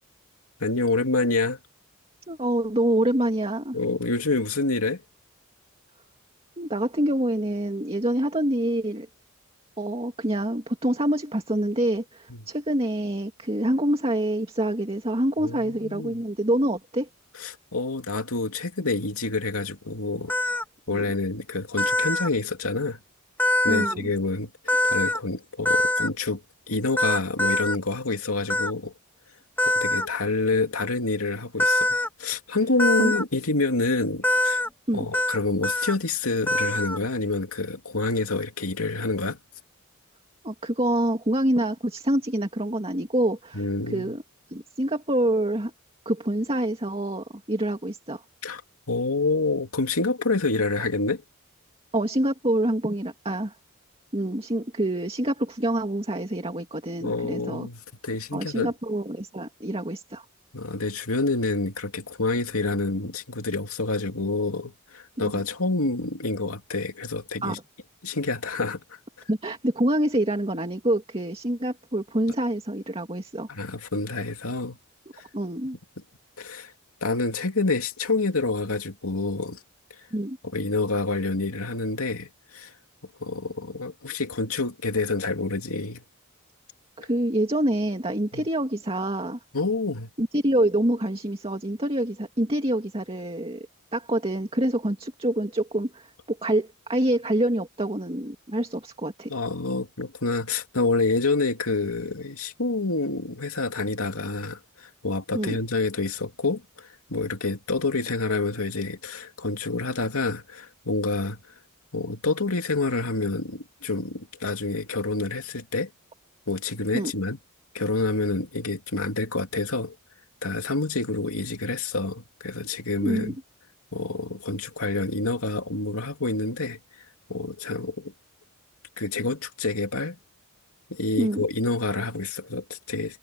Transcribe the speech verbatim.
안녕, 오랜만이야. 어, 너무 오랜만이야. 어, 요즘에 무슨 일 해? 나 같은 경우에는 예전에 하던 일, 어, 그냥 보통 사무직 봤었는데, 최근에 그 항공사에 입사하게 돼서 항공사에서 일하고 음, 있는데, 너는 어때? 어, 나도 최근에 이직을 해가지고, 원래는 그 건축 현장에 있었잖아. 근데 응. 지금은 다른 건, 뭐, 건축 인허가 뭐 이런 거 하고 있어가지고, 어, 되게 다른, 다른 일을 하고 있어. 건, 항공 일이면은, 응. 어, 그러면 뭐 스튜어디스를 하는 거야? 아니면 그 공항에서 이렇게 일을 하는 거야? 어, 그거 공항이나 그 지상직이나 그런 건 아니고, 음, 그 싱가포르 하- 그 본사에서 일을 하고 있어. 오, 그럼 싱가포르에서 일을 하겠네? 어, 싱가포르 항공이라, 아, 음, 싱, 그 싱가포르 국영항공사에서 일하고 있거든. 어, 그래서 되게 어, 신기하다. 싱가포르에서 일하고 있어. 어, 내 주변에는 그렇게 공항에서 일하는 친구들이 없어가지고, 너가 음. 처음인 것 같아. 그래서 되게 아, 시- 신기하다. 근데 공항에서 일하는 건 아니고 그 싱가포르 본사에서 일을 하고 있어. 아, 본사에서. 음, 나는 최근에 시청에 들어와가지고, 음. 어, 인허가 관련 일을 하는데, 어, 혹시 건축에 대해서는 잘 모르지. 그 예전에 나 인테리어 기사 오, 인테리어에 너무 관심 있어가지고 인테리어 기사 인테리어 기사를 땄거든. 그래서 건축 쪽은 조금 뭐 갈, 아예 관련이 없다고는 할 수 없을 것 같아. 아, 그렇구나. 나 원래 예전에 그 시공 회사 다니다가 뭐 아파트 음, 현장에도 있었고 뭐 이렇게 떠돌이 생활하면서 이제 건축을 하다가 뭔가 어, 떠돌이 생활을 하면 좀 나중에 결혼을 했을 때 뭐 지금은 음, 했지만 결혼하면은 이게 좀 안 될 것 같아서 다 사무직으로 이직을 했어. 그래서 지금은 음. 어, 건축 관련 인허가 업무를 하고 있는데 어, 참 그 재건축 재개발 이거 음. 인허가를 하고 있어. 그래서 되게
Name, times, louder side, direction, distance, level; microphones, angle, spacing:
voice 1, 0.6-1.6 3.7-5.0 12.3-12.4 15.4-16.2 17.4-20.3 20.9-23.0 23.6-28.9 29.7-34.6 34.9-39.4 43.5-44.1 48.4-48.6 48.9-51.2 57.0-58.7 60.5-67.6 68.0-68.8 73.5-74.8 75.1-75.2 76.4-76.7 77.0-79.6 80.4-82.7 83.2-86.0 88.3-88.4 89.5-90.1 99.3-111.4 111.9-115.9 116.5-117.4 117.7-119.9 120.4-123.4 123.9-126.8 127.3-128.1 129.0-130.2 130.9-133.2, left 3 dB, 80° left, 2.7 m, -27 dB
voice 2, 2.3-3.8 6.6-9.1 9.8-17.1 21.0-21.1 23.7-24.0 33.0-33.1 34.9-35.1 40.4-44.2 44.5-45.7 46.1-48.2 51.9-53.5 54.1-57.7 58.3-60.2 67.4-67.6 69.3-73.5 75.3-75.8 80.1-80.4 87.0-89.4 90.2-93.7 93.9-99.3 105.3-105.6 116.9-117.1 123.0-123.3 131.2-131.4, right 1 dB, 25° right, 2.2 m, -26 dB
sound 1, 20.3-20.6 21.8-22.3 23.4-23.9 24.7-25.2 25.7-26.1 27.0-27.8 28.5-28.7 29.6-30.1 31.6-32.1 32.8-33.2 34.2-34.7 35.1-35.4 35.6-35.9 36.5-37.0, left 1 dB, 10° left, 1.7 m, -23 dB
head